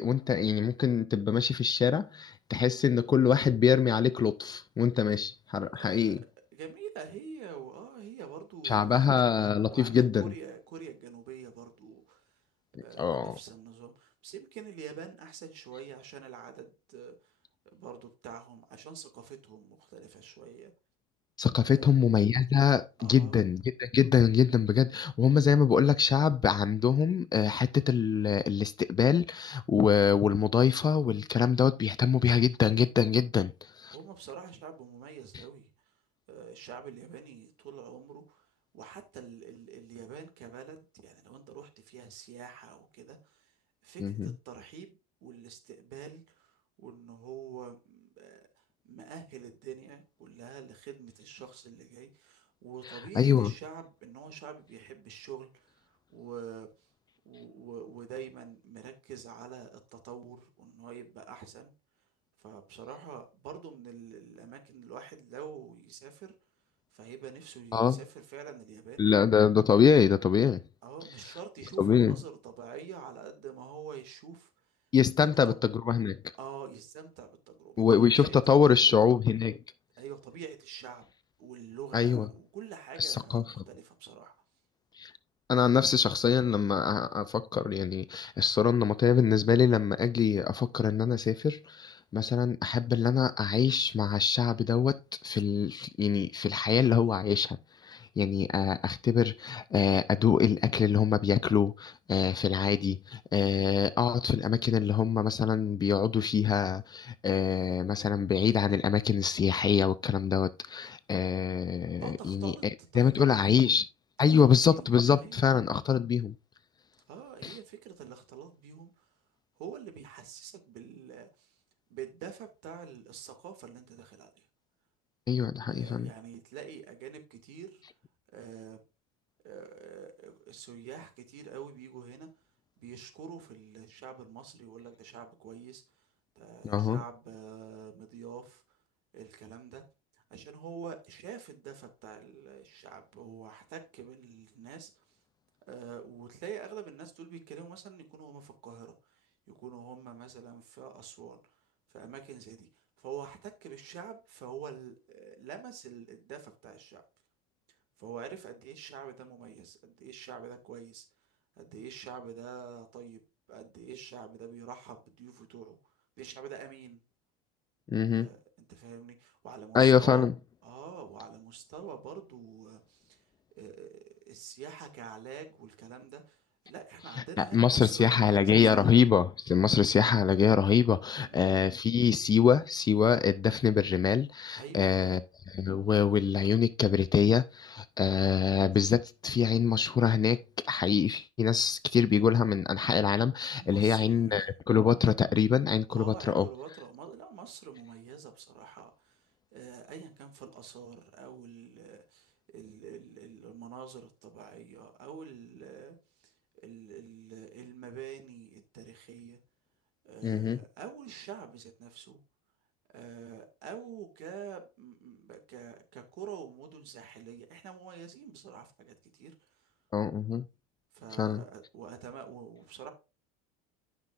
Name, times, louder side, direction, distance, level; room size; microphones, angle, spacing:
voice 1, 0.0-6.2 8.6-10.3 13.0-13.3 21.4-33.5 33.8-34.0 44.0-44.3 53.1-53.5 67.7-68.0 69.0-70.6 71.8-72.2 74.9-76.2 77.8-79.6 81.9-82.3 83.0-83.4 85.0-85.1 85.5-95.0 95.2-97.6 97.8-112.5 113.0-113.8 114.2-116.3 117.4-117.6 125.3-126.1 136.6-137.0 167.9-168.3 169.7-170.3 177.4-185.2 185.5-190.4 190.7-196.5 210.2-210.6 219.9-220.5 221.2-221.4, left 7 dB, 20° left, 0.4 m, -25 dB
voice 2, 5.7-6.2 6.5-9.2 9.7-12.4 12.8-17.4 17.7-20.7 21.6-22.0 23.0-23.5 33.9-35.7 36.3-38.5 38.7-43.5 43.8-44.9 45.2-56.9 57.2-61.7 62.4-66.3 66.9-69.1 70.8-74.5 75.2-75.5 76.4-78.8 80.0-81.1 81.4-84.3 111.8-113.9 114.2-115.5 117.1-119.1 119.6-121.6 121.9-124.5 125.7-127.8 128.3-128.8 129.4-132.3 132.8-136.1 136.4-138.6 139.1-139.8 140.3-145.0 145.7-151.6 151.9-157.0 158.0-161.1 161.6-163.2 163.5-165.8 166.2-167.0 168.1-170.3 170.6-173.2 173.6-179.2 181.2-181.5 184.6-185.2 193.6-194.3 195.9-199.3 199.5-206.3 206.6-209.4 210.0-212.2 212.9-219.7 220.9-222.9, right 8 dB, 60° right, 2.3 m, -46 dB
13.0 x 6.0 x 2.5 m
supercardioid pair, 115°, 19 cm